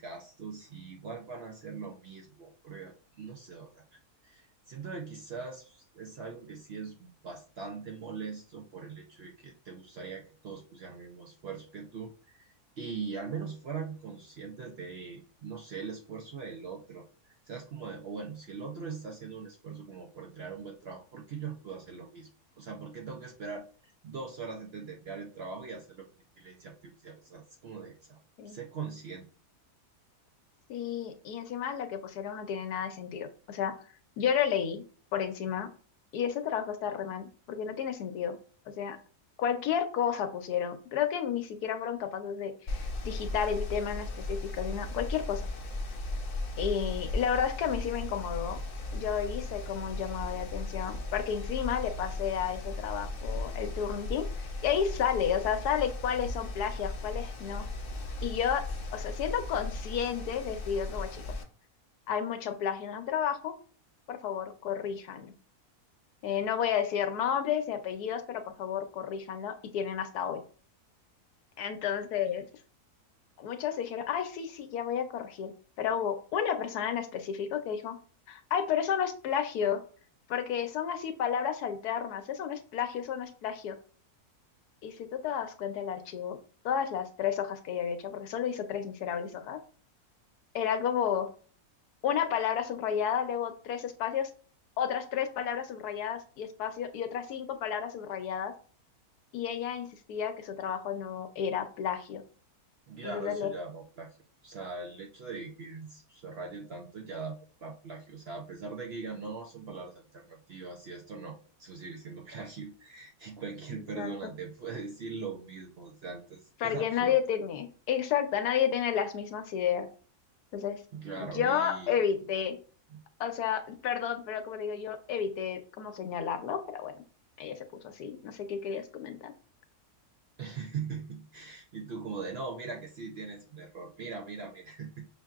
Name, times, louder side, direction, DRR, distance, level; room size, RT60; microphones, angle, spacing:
voice 1, 0.0-3.8 4.2-22.3 22.6-26.1 26.4-28.2 28.4-29.3 102.9-104.2 104.4-117.2 120.9-121.9 122.9-123.0 130.4-135.1, right 5 dB, 65° right, 0 dB, 0.6 m, -41 dB
voice 2, 30.7-33.8 34.2-34.8 35.1-35.7 36.1-38.4 38.7-39.0 39.4-45.4 46.6-48.6 48.9-57.7 58.2-58.7 58.9-61.2 62.1-63.5 64.1-65.3 66.2-70.4 71.6-72.5 73.4-78.0 78.3-79.8 80.3-83.8 84.8-86.4 86.6-89.6 90.5-91.3 92.0-94.3 94.8-98.5 99.3-102.2 103.0-103.5 113.7-114.1 116.6-119.9 120.5-120.8 121.2-122.6 123.2-126.9 127.4-129.3, left 8 dB, 85° left, 8 dB, 1.2 m, -32 dB
Mechanical fan, 42.7-61.4, left 2 dB, 60° left, 0.6 m, -37 dB
5.7 x 2.7 x 2.4 m, 0.41 s
omnidirectional pair, 1.7 m